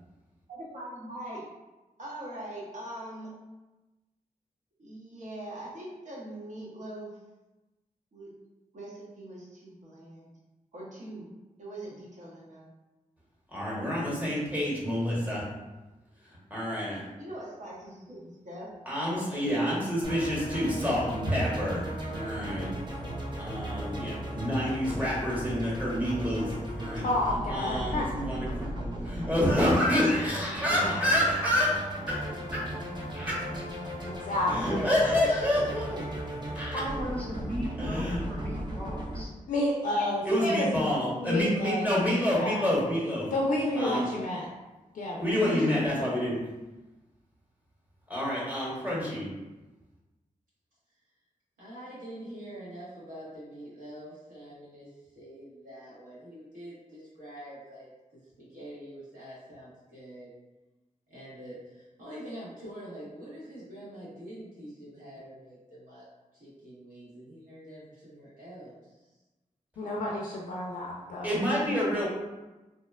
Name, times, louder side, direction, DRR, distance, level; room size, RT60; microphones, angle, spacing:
voice 1, 0.5-1.5 2.0-3.4 4.8-7.2 8.1-8.3 8.7-10.3 10.7-11.3 11.6-12.7 17.2-18.7, right 1 dB, 65° right, -5 dB, 0.8 m, -42 dB
voice 2, 13.5-15.4 16.5-17.1 18.9-22.7 23.4-27.1 27.5-28.7 29.0-31.8 32.1-32.2 32.5-32.6 33.2-33.3 34.5-36.0 36.5-36.8 37.8-38.2 40.2-43.3 43.8-44.0 45.2-46.4 48.1-49.3 71.2-72.1, left 1 dB, 10° right, -7 dB, 1.0 m, -28 dB
sound 1, 20.0-39.2, right 1 dB, 35° right, 0.4 m, -36 dB
voice 3, 27.0-28.1 30.7-31.0 34.1-34.9 39.5-41.9 42.2-42.7 43.3-44.5 44.9-45.5 69.8-71.4, left 1 dB, 80° left, -3 dB, 0.4 m, -31 dB
voice 4, 36.7-39.3 43.8-44.2 45.4-45.7, equal, 10° left, -4 dB, 0.6 m, -35 dB
voice 5, 51.6-60.3 61.1-66.1 66.3-69.1, right 1 dB, 85° right, -9 dB, 1.2 m, -45 dB
2.8 x 2.1 x 2.3 m, 1.1 s
wide cardioid pair, 95°, 14 cm